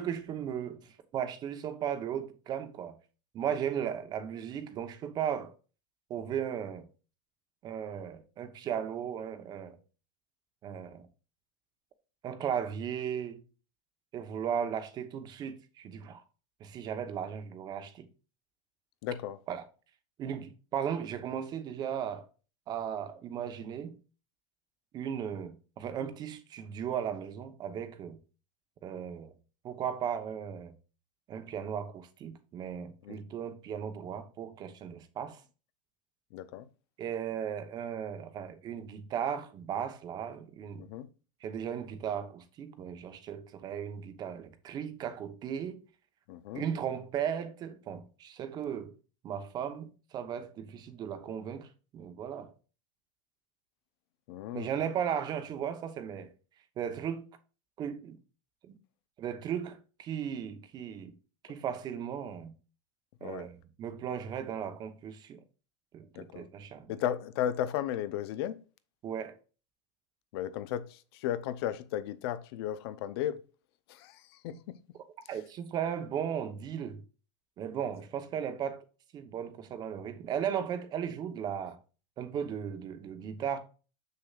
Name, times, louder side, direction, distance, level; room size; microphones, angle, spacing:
voice 1, 0.0-3.0 3.3-5.5 6.1-6.9 7.6-9.8 10.6-11.1 12.2-13.4 14.1-16.2 16.6-18.1 19.5-19.7 20.2-22.3 22.7-24.0 24.9-28.2 28.8-29.3 29.6-30.7 31.3-35.4 37.0-40.8 41.4-45.8 46.5-48.9 49.2-51.7 51.9-52.5 54.5-56.3 56.8-57.3 57.8-58.2 58.6-58.8 59.2-61.1 61.4-62.5 63.2-65.4 65.9-66.9 69.0-69.4 75.3-77.0 77.6-78.8 79.1-81.8 82.2-83.6, right 8 dB, 25° right, 0.9 m, -36 dB
voice 2, 19.0-19.4 33.0-33.2 36.3-36.6 40.8-41.1 46.3-46.7 54.3-54.7 63.2-63.5 66.2-66.5 66.9-68.6 70.3-73.4 73.9-74.8, left 11 dB, 55° left, 0.7 m, -35 dB
6.8 x 6.6 x 2.4 m
supercardioid pair, 150°, 16 cm